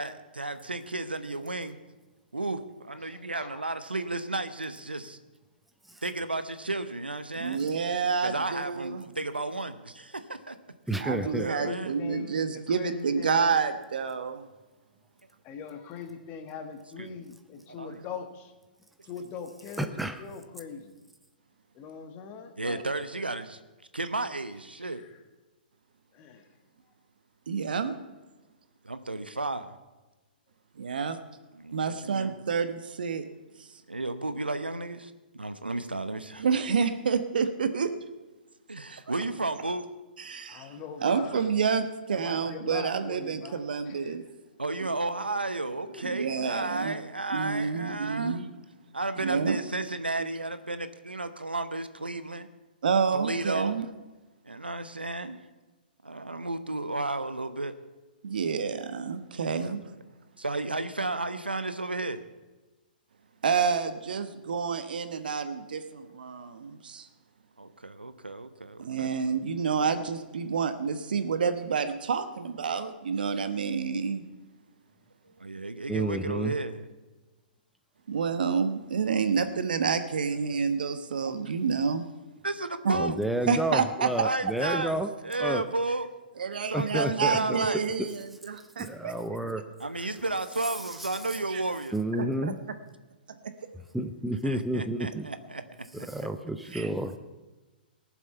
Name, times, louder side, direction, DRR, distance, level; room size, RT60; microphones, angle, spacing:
voice 1, 0.0-1.8 2.3-5.2 6.0-7.6 8.2-10.6 11.4-12.0 17.0-17.1 17.8-18.0 22.6-23.6 23.9-25.0 28.8-29.7 31.5-32.3 33.9-36.4 38.7-39.9 44.6-48.4 48.9-52.5 53.1-53.8 54.4-55.4 56.0-57.7 59.3-59.8 60.4-62.2 67.6-69.1 75.4-76.9 81.2-81.3 82.4-83.2 84.2-85.0 85.2-86.1 86.7-87.9 89.8-92.0 94.4-95.6 96.0-96.1, right 2 dB, 90° right, 11 dB, 0.9 m, -33 dB
voice 2, 2.9-3.6 10.9-13.5 15.4-18.5 19.0-21.0 21.7-22.9 24.8-25.2 26.1-26.6 39.0-39.1 39.6-39.8 40.5-41.5 42.1-44.2 45.3-46.8, left 6 dB, 30° left, 7 dB, 1.5 m, -42 dB
voice 3, 7.4-9.1 11.0-14.5 27.5-28.0 30.8-31.2 31.7-33.2 33.6-33.7 36.4-37.9 38.9-39.0 40.2-40.6 41.0-44.2 46.0-46.9 47.3-48.4 49.2-49.6 52.8-53.9 58.2-59.8 63.4-67.1 68.8-74.2 78.1-82.1 82.8-83.0 83.5-84.4 86.4-89.1 91.5-91.6 92.2-92.5 96.7-96.9, right 6 dB, 65° right, 10 dB, 1.1 m, -29 dB
voice 4, 10.9-11.5 19.8-20.2 75.9-76.5 82.9-85.1 85.4-85.6 86.7-87.6 88.8-89.6 91.0-91.1 91.9-92.6 93.9-95.3 95.9-97.1, right 1 dB, ahead, 7 dB, 0.7 m, -30 dB
18.5 x 7.4 x 5.6 m, 1.2 s
figure-of-eight pair, 120°, 5 cm